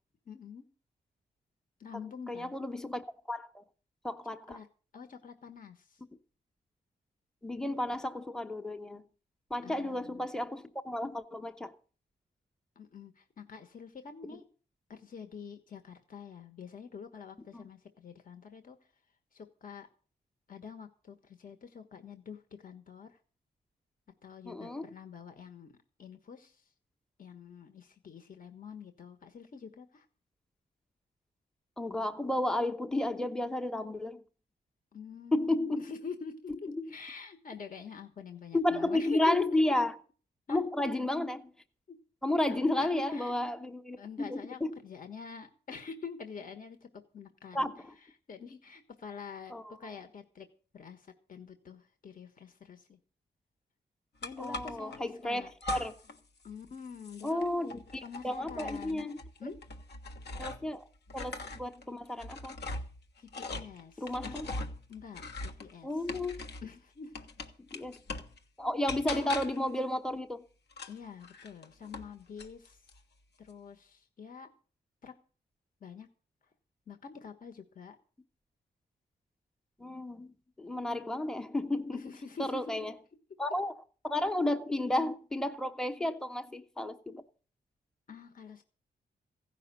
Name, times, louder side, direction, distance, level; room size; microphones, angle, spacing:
voice 1, 0.3-0.7 1.8-2.5 4.5-4.7 4.9-6.0 9.6-10.3 12.7-14.4 14.9-18.8 19.3-19.9 20.5-23.2 24.2-25.7 26.0-26.6 27.2-30.0 34.9-36.3 36.9-39.4 40.5-40.6 41.9-42.0 42.5-43.3 44.0-46.9 47.1-47.7 48.3-49.5 49.8-50.5 50.7-53.0 54.2-55.5 56.4-57.7 58.0-59.0 59.4-59.6 63.2-64.4 64.9-65.9 66.6-67.1 70.9-72.8 73.4-74.5 75.0-75.1 75.8-76.1 76.9-78.0 81.9-82.9 88.1-88.6, left 5 dB, 50° left, 1.4 m, -46 dB
voice 2, 2.3-3.6 4.0-4.6 7.4-9.0 9.5-11.7 14.3-14.4 17.5-17.7 24.4-24.8 31.8-34.2 35.3-35.9 36.5-36.9 38.5-40.0 40.5-41.5 42.2-44.7 47.5-47.9 49.5-49.9 54.4-55.9 57.2-59.2 60.4-60.9 61.1-62.5 64.0-64.6 65.8-66.3 67.7-68.0 68.6-70.4 79.8-82.0 82.4-82.9 83.4-83.7 84.0-87.2, left 1 dB, 5° left, 1.0 m, -32 dB
sound 1, 54.2-55.0 55.6-56.2 56.5-60.8 61.1-66.7 67.1-68.4 68.9-69.7 70.7-72.1 72.4-73.0, left 2 dB, 75° left, 1.4 m, -41 dB
15.5 x 5.9 x 8.9 m
cardioid pair, 100°, 18 cm